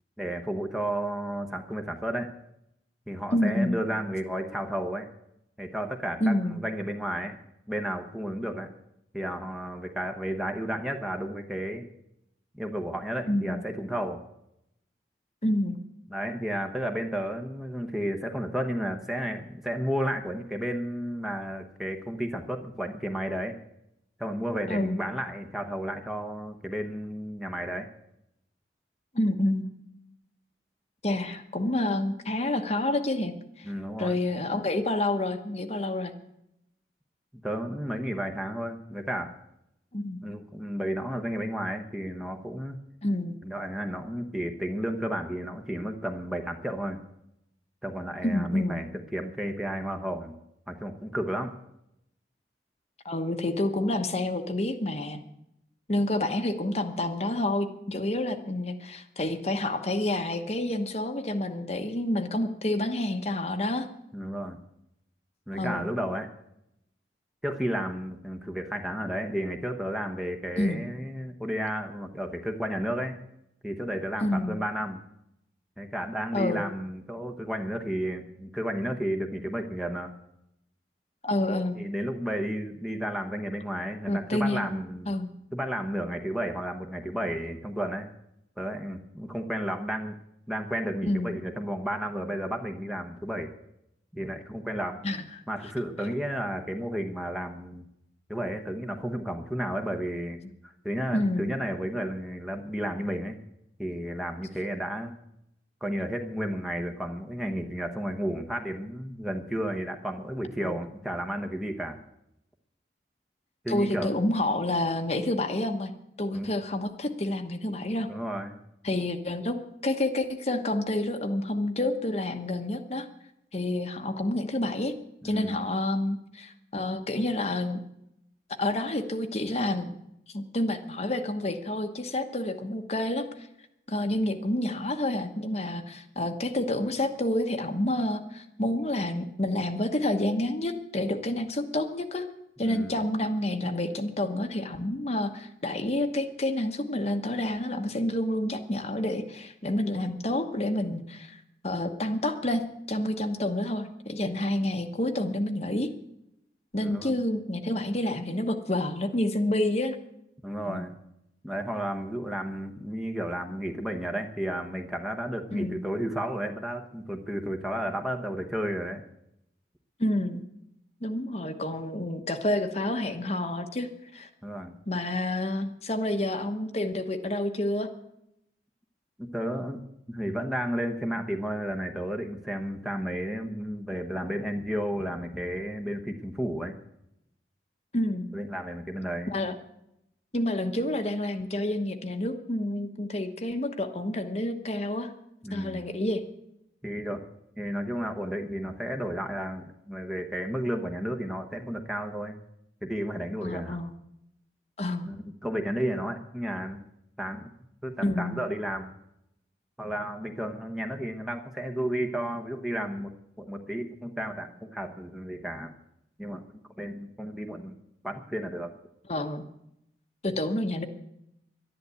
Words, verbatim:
để phục vụ cho sản công việc sản xuất đấy, thì họ Ừ. sẽ đưa ra một cái gói chào thầu ấy để cho tất cả Ừ. các doanh nghiệp bên ngoài ấy, bên nào cung ứng được ấy, thì họ với cả với giá ưu đãi nhất và đúng với cái yêu cầu của họ nhất đấy Ừ. thì à, sẽ trúng thầu. Ừ. Đấy thì à, tức là bên tớ thì sẽ không sản xuất, nhưng là sẽ sẽ mua lại của những cái bên mà cái công ty sản xuất của những cái máy đấy, xong rồi mua về để mình Ừ. bán lại, chào thầu lại cho cái bên nhà máy đấy. Ừ. Ừ. Chà, cũng ờ, khá là khó đó chứ Hiệp. Ừ, đúng rồi. Rồi ờ, ông nghỉ bao lâu rồi? Ông nghỉ bao lâu rồi? Tớ cũng mới nghỉ vài tháng thôi, với cả Ừ. ừ, cũng- bởi vì nó là doanh nghiệp bên ngoài ấy, thì nó cũng Ừ. gọi là nó cũng chỉ tính lương cơ bản thì nó cũng chỉ mức tầm bảy tám triệu thôi, tầm còn lại Ừ. à, Ừ. mình phải tự kiếm ca pê i hoa hồng, nói chung cũng cực lắm. Ừ thì tôi cũng làm sale rồi tôi biết mà. Lương cơ bản thì cũng tầm tầm đó thôi, chủ yếu là thì phải họ phải gài cái doanh số cho mình để mình có mục tiêu bán hàng cho họ đó. Đúng rồi, với cả lúc Ừ. đầu ấy, trước khi làm thử việc hai tháng ở đấy thì ngày trước tớ làm về cái Ừ. ô đê a ở cái cơ quan nhà nước ấy, thì trước đấy tớ làm Ừ. khoảng hơn ba năm. Thế cả đang đi Ừ. làm chỗ cơ quan nhà nước thì cơ quan nhà nước thì được nghỉ thứ bảy chủ nhật mà, Ừ. Ừ. thì đến lúc về đi đi ra làm doanh nghiệp bên ngoài ấy, người ta Ừ, cứ tuy bắt làm nhiên. Ừ. cứ bắt làm nửa ngày thứ bảy hoặc là một ngày thứ bảy trong tuần ấy. Tớ lại cũng không quen lắm, đang đang quen được nghỉ Ừ. thứ bảy chủ nhật trong vòng ba năm rồi, bây giờ bắt mình đi làm thứ bảy thì lại không quen lắm. Mà thực sự tớ nghĩ là cái mô hình mà làm thứ bảy ấy, tớ nghĩ nó không hiệu quả một chút nào ấy, bởi vì thứ nhất Ừ. là, thứ nhất này với người là đi làm như mình ấy, thì làm như thế là đã coi như là hết nguyên một ngày rồi, còn mỗi ngày nghỉ chủ nhật xong rồi ngủ một phát đến gần trưa thì đã còn mỗi buổi chiều chả làm ăn được cái gì cả, chứ như Tôi thì tôi kiểu ủng hộ là nghỉ thứ bảy ông ơi, tôi đúng, không có thích đi làm ngày thứ bảy đâu. đúng rồi. Thì gần lúc cái cái cái, cái công ty đó um, hôm trước tôi làm gần nhất đó thì họ cũng nghỉ thứ bảy ấy. Cho nên Ừ. họ ờ, kiểu như là ở đó thì tôi chỉ làm, tôi mệt mỏi về công việc thôi, chứ sếp tôi thì cũng ok lắm. Ờ, doanh nghiệp cũng nhỏ thôi à, nhưng mà ờ, cái tư tưởng của sếp tôi thì ổng ờ, muốn là mình làm với cái thời gian ngắn nhất để được cái năng suất tốt nhất á. Cho nên Ừ. trong năm ngày làm việc trong tuần á, thì ổng ờ, đẩy cái cái năng suất mình lên tối đa, đó là ổng sẽ luôn luôn nhắc nhở để để mình làm tốt, để mình ờ, tăng tốc lên trong cái trong tuần đó thôi, để dành hai ngày cuối tuần để mình nghỉ. Đúng Nên rồi. chứ ngày thứ bảy đi làm thì nó vật vờ lắm như zombie á. Đúng rồi. Đấy, hoặc là ví dụ làm như kiểu làm nghỉ thứ bảy nhật đấy thì à, mình cảm giác đã được nghỉ từ Ừ. tối thứ sáu rồi đấy, đã từ, từ tối sáu là đã bắt đầu được chơi rồi đấy. Ừ. Đúng rồi, còn cà phê cà pháo hẹn hò chứ. Đúng rồi. Mà xong rồi giờ ông tìm được việc ở đâu chưa? Tớ thì vẫn đang lên trên mạng tìm thôi, lần này tớ định xem sang mấy về làm bên en gi ô, làm mấy cái bên phi chính phủ ấy, Ừ. tớ định làm về mấy cái bên đấy. Mà nhưng mà lần trước là đang làm cho doanh nghiệp nhà nước, ừ, thì cái mức độ ổn định nó cao á. Sao lại Ừ. nghĩ gì? thì, đổi, thì nói chung là ổn định thì nó sẽ đổi lại là về về cái mức lương của nhà nước thì nó sẽ không được cao thôi, cái gì cũng phải đánh đổi Ờ. cả. Ờ. Ừ, công việc nhà nước thì nó lại nhà sáng cứ Ừ. tầm tám giờ đi làm, hoặc là bình thường nhà nước thì người ta cũng sẽ du di cho, ví dụ đi làm một muộn một tí cũng không sao cả, không phạt gì cả, nhưng mà không nên không đi muộn quá thường xuyên là được. Ờ. Tôi tưởng đâu nhà nước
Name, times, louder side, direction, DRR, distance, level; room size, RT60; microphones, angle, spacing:
voice 1, 0.2-2.3 3.1-5.1 5.6-7.4 7.7-8.7 9.1-11.8 12.5-14.2 16.1-23.6 24.2-27.9 33.6-34.2 37.4-39.4 40.2-42.8 43.4-47.0 47.8-50.3 50.7-51.5 64.1-64.6 65.5-66.3 67.4-73.2 73.6-75.0 75.8-80.1 81.8-85.1 85.5-88.1 88.6-90.2 90.5-93.5 94.1-95.0 95.5-97.8 98.3-103.4 103.8-105.1 105.8-112.0 113.6-114.1 116.3-116.5 118.1-118.6 125.2-125.6 142.6-143.0 156.8-157.1 160.4-161.0 161.4-169.0 174.4-174.8 179.2-179.8 180.1-186.8 188.3-189.4 195.4-195.8 196.8-197.2 197.6-202.4 202.8-203.8 205.0-206.8 207.2-207.5 207.8-208.9 209.8-215.7 216.2-216.4 216.8-217.7 218.0-218.7, equal, ahead, 3 dB, 1.0 m, -32 dB
voice 2, 3.3-3.8 6.2-6.6 13.3-13.6 15.4-15.8 24.7-25.0 29.1-29.7 31.0-33.7 34.0-36.1 39.9-40.2 43.0-43.4 48.2-48.9 53.0-55.2 55.9-63.9 65.5-65.9 70.6-70.8 74.2-74.6 76.3-76.7 81.2-81.8 84.1-84.7 85.1-85.3 91.1-91.3 95.0-95.4 101.1-101.5 110.6-110.8 113.7-115.9 116.2-118.1 118.8-123.1 123.5-124.9 125.2-127.8 128.6-129.9 130.3-133.5 133.9-142.2 142.6-155.9 156.7-160.0 160.6-160.8 165.5-165.8 170.0-170.4 171.0-174.3 174.9-177.9 187.9-188.3 189.3-189.5 190.3-195.1 195.5-196.2 203.4-203.9 204.8-205.1 208.0-208.4 219.1-219.4 220.2-220.9, left 1 dB, 35° left, 7 dB, 1.0 m, -29 dB
11.5 x 11.0 x 8.1 m, 0.81 s
head